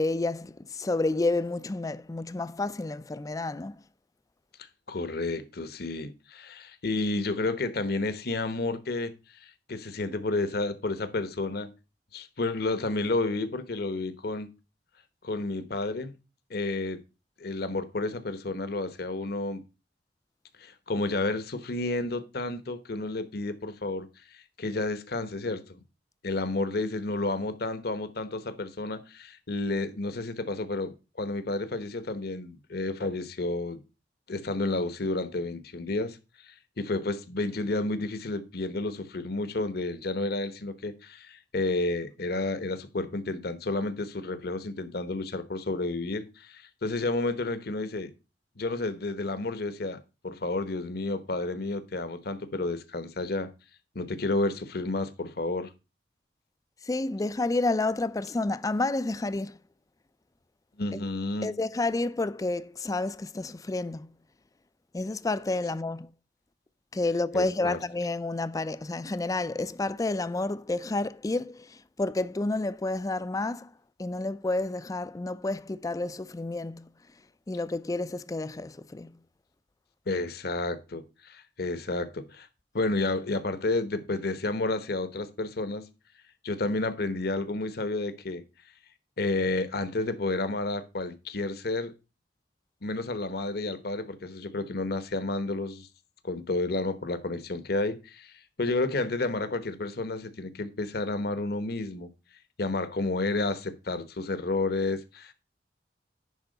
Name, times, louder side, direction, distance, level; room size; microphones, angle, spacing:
voice 1, 0.0-3.8 56.8-59.6 60.9-61.0 61.4-64.1 64.9-66.1 66.9-73.7 74.0-76.9 77.5-79.1, left 2 dB, 20° left, 0.4 m, -30 dB
voice 2, 4.9-9.1 9.4-11.7 12.1-14.5 15.2-16.1 16.5-17.0 17.4-19.6 20.6-25.8 26.2-33.8 34.3-36.2 36.4-48.1 48.6-53.5 53.9-55.7 60.8-61.5 67.3-67.8 80.1-82.5 82.7-85.9 86.4-88.4 89.2-91.9 92.8-95.9 96.2-98.3 98.6-102.1 102.6-105.3, left 2 dB, 60° left, 1.1 m, -31 dB
10.5 x 3.7 x 6.4 m
head